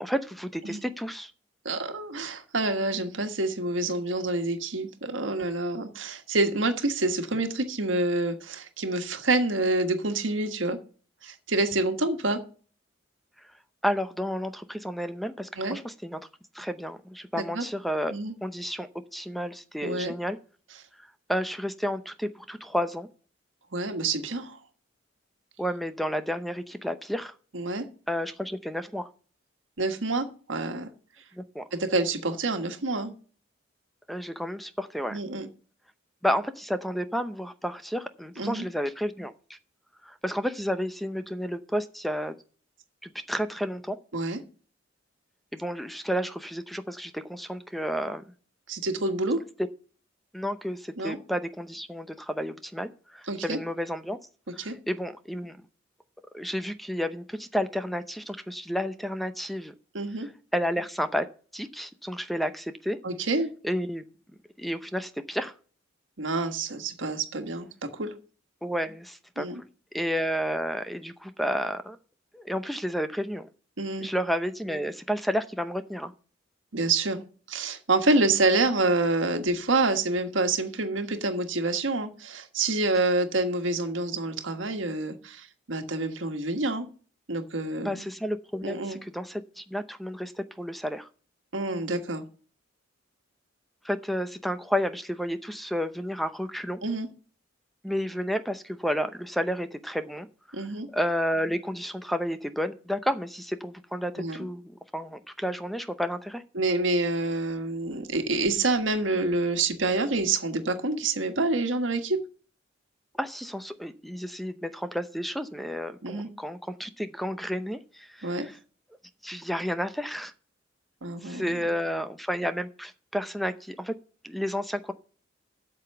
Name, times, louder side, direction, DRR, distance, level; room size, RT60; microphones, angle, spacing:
voice 1, 0.0-1.3 13.8-16.2 16.5-18.1 18.4-20.4 21.3-23.1 25.6-27.3 28.1-29.1 31.4-31.6 34.1-35.2 36.2-39.6 40.0-42.4 43.0-44.0 45.5-48.2 50.3-54.2 54.5-55.6 56.3-59.7 60.5-61.3 61.5-63.0 63.6-64.0 64.6-65.5 68.6-69.5 69.9-72.0 72.3-73.5 74.0-76.1 87.8-90.3 90.6-91.1 93.8-96.8 97.8-100.3 100.9-106.4 113.2-118.5 119.2-120.3 121.2-123.9 124.2-124.9, equal, ahead, 10 dB, 0.6 m, -31 dB
voice 2, 1.6-10.8 11.2-12.4 15.6-15.8 17.3-17.7 18.1-18.3 19.8-20.1 23.7-24.6 27.5-27.9 29.8-30.9 31.7-33.1 35.1-35.5 38.4-38.7 44.1-44.4 48.7-49.4 51.0-51.2 53.3-53.6 54.6-54.8 59.9-60.3 63.0-63.5 66.2-68.1 69.4-69.6 73.8-74.1 76.7-77.2 77.5-86.9 87.3-88.0 88.6-89.0 91.5-92.2 96.8-97.1 100.5-100.9 104.2-104.4 106.5-112.2 116.0-116.3 118.2-118.5 121.0-121.6, right 2 dB, 75° right, 6 dB, 1.5 m, -27 dB
8.2 x 6.9 x 7.7 m, 0.41 s
head